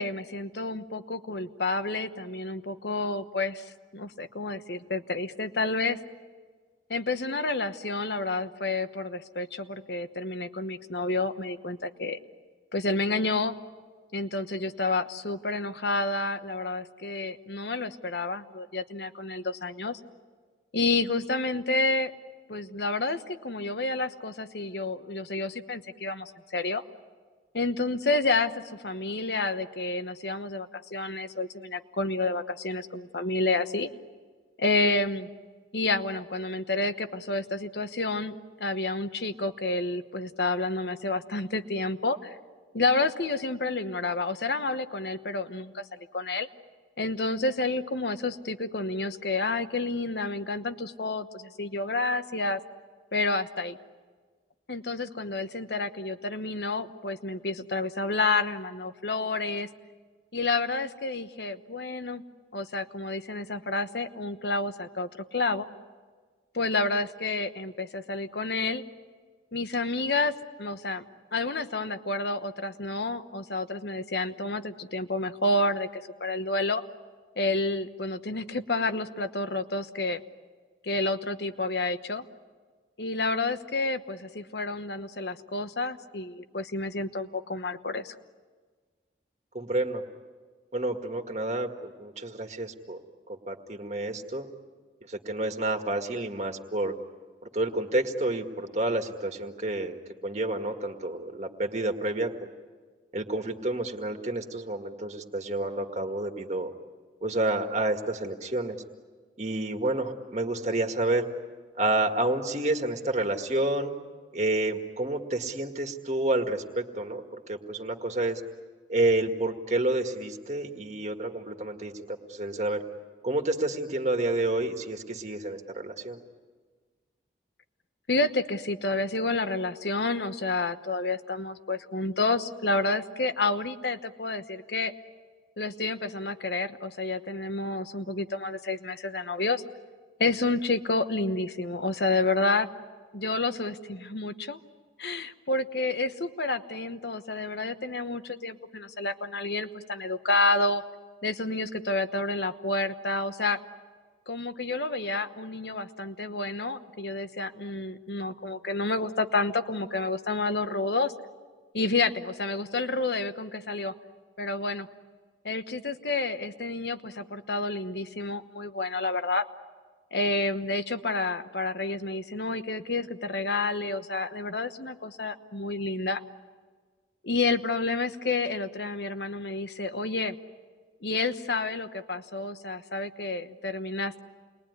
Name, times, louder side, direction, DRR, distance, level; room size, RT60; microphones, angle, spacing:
voice 1, 0.0-6.0 6.9-12.2 12.7-13.5 14.1-20.0 20.7-22.1 22.5-26.8 27.5-33.9 34.6-35.3 35.7-38.3 38.6-42.4 42.7-45.8 46.1-46.5 47.0-52.6 53.1-53.8 54.7-59.7 60.3-62.2 62.5-65.7 66.5-68.8 69.5-71.0 71.3-76.8 77.4-80.2 80.8-82.2 83.0-88.2 128.1-134.9 135.6-139.6 140.2-142.7 143.1-144.6 145.0-150.8 151.2-153.6 154.3-161.1 161.7-163.9 164.4-164.9 165.4-169.4 170.1-176.2 177.2-180.3 181.0-184.2, left 3 dB, 75° left, 9 dB, 1.1 m, -29 dB
voice 2, 89.5-90.0 90.7-93.0 93.3-94.4 95.0-96.9 97.5-100.0 100.2-102.5 103.1-106.7 107.2-108.8 109.4-111.2 111.8-113.9 114.3-117.2 117.5-118.4 118.9-122.8 123.2-126.2, right 2 dB, 40° right, 5 dB, 1.9 m, -29 dB
28.5 x 21.5 x 9.6 m, 1.5 s
head